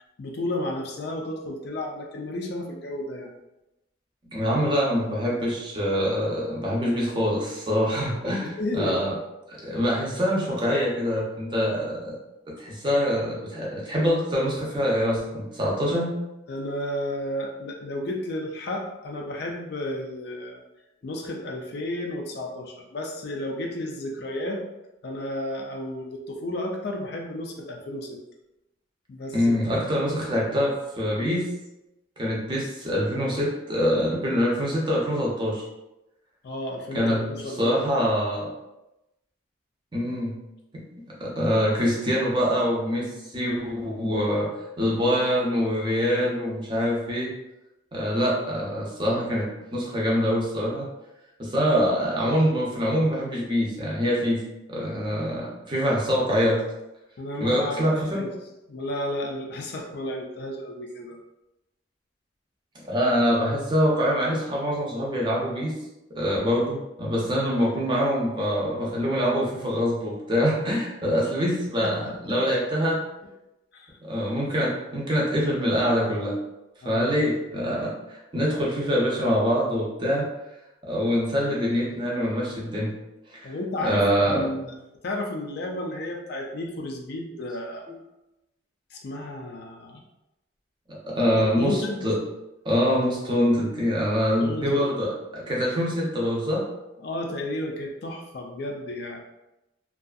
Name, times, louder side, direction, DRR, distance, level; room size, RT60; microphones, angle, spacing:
voice 1, 0.2-3.3 8.4-9.0 16.5-20.6 21.0-24.6 25.0-28.2 29.1-29.7 36.4-37.7 57.2-58.3 58.7-61.2 71.8-72.4 73.7-74.0 76.8-77.1 83.4-84.7 85.0-87.9 88.9-90.0 91.6-92.1 94.4-94.9 97.0-99.2, left 1 dB, 55° left, 1 dB, 0.4 m, -32 dB
voice 2, 4.2-9.1 9.5-12.2 12.5-16.2 29.3-31.5 32.2-35.6 36.9-37.3 37.6-38.5 39.9-40.4 40.7-44.5 44.8-47.3 47.9-50.9 51.4-54.4 54.7-56.6 57.4-58.2 62.7-65.8 66.1-73.0 74.0-76.4 76.9-80.3 80.8-82.9 83.3-83.5 83.8-84.5 87.9-88.0 90.9-92.2 92.6-96.7, equal, 25° right, -4 dB, 0.5 m, -25 dB
2.6 x 2.3 x 2.3 m, 0.93 s
head